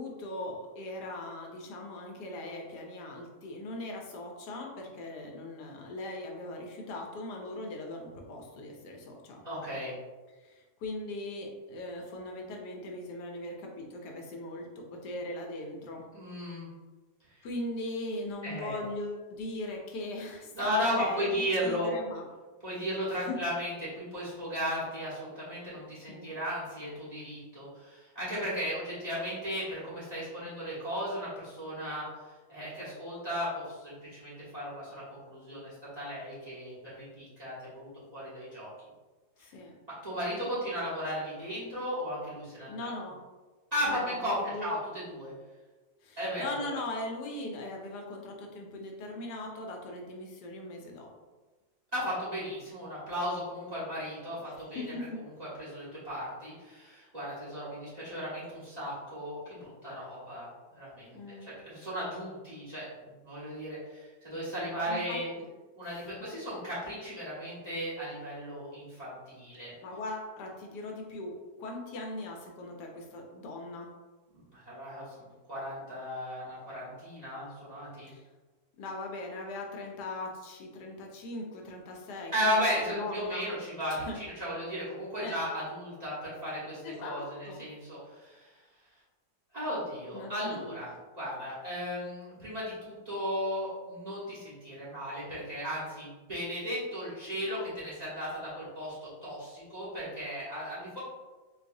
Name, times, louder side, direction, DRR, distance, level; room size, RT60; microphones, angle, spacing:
voice 1, 0.0-9.4 10.4-16.0 17.4-22.3 23.1-23.4 26.1-26.3 39.4-39.7 42.7-43.2 43.8-44.7 46.0-51.1 54.5-55.2 61.1-61.5 64.9-65.5 69.8-73.9 78.1-78.2 78.8-83.4 83.9-84.2 85.2-85.4 86.8-87.6 90.1-90.8, left 2 dB, 80° left, 1 dB, 1.2 m, -40 dB
voice 2, 9.4-9.9 16.1-16.7 18.4-18.8 20.5-21.9 22.6-32.1 32.5-38.7 40.0-42.9 43.7-45.3 46.2-46.8 51.9-54.8 55.2-62.8 63.2-65.3 65.8-69.7 74.3-78.1 82.3-88.5 89.5-90.9 91.1-101.0, equal, 25° right, -10 dB, 1.1 m, -35 dB
3.9 x 2.7 x 2.6 m, 1.2 s
omnidirectional pair, 1.8 m